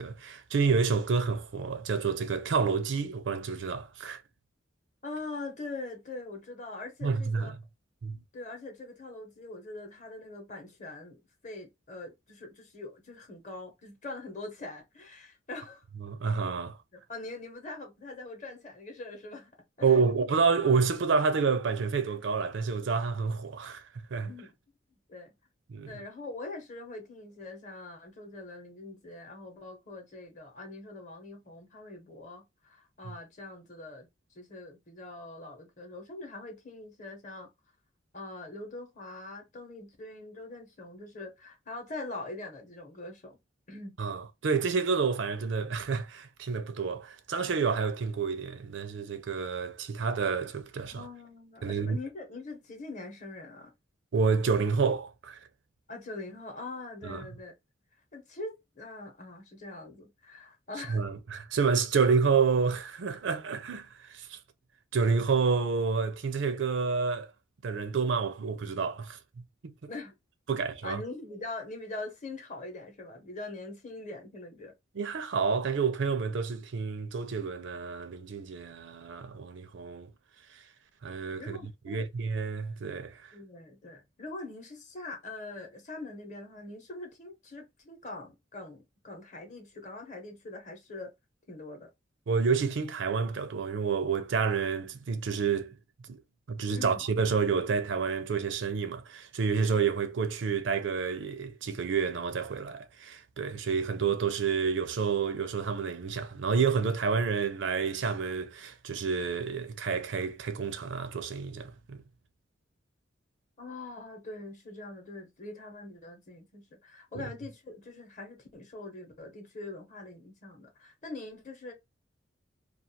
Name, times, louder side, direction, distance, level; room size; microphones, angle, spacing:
voice 1, 0.0-4.2 7.0-7.5 8.0-8.2 16.0-16.8 19.8-23.8 24.1-24.3 25.7-25.9 44.0-51.1 51.6-52.0 54.1-55.4 57.0-57.2 60.9-64.4 64.9-67.3 67.6-69.2 69.6-69.9 70.5-71.0 75.0-80.1 81.0-81.6 81.9-83.2 92.3-95.8 96.1-96.2 96.5-112.0, right 5 dB, 70° right, 0.5 m, -29 dB
voice 2, 5.0-7.5 8.3-15.8 17.1-19.5 19.8-20.3 24.2-24.5 25.1-25.3 25.9-37.5 38.1-43.4 43.7-43.9 50.9-53.7 55.9-57.5 58.1-61.0 69.9-70.1 70.6-74.7 81.4-82.1 83.3-91.1 91.5-91.9 96.7-97.0 113.6-121.7, left 2 dB, 40° left, 0.8 m, -43 dB
2.3 x 2.3 x 2.7 m
head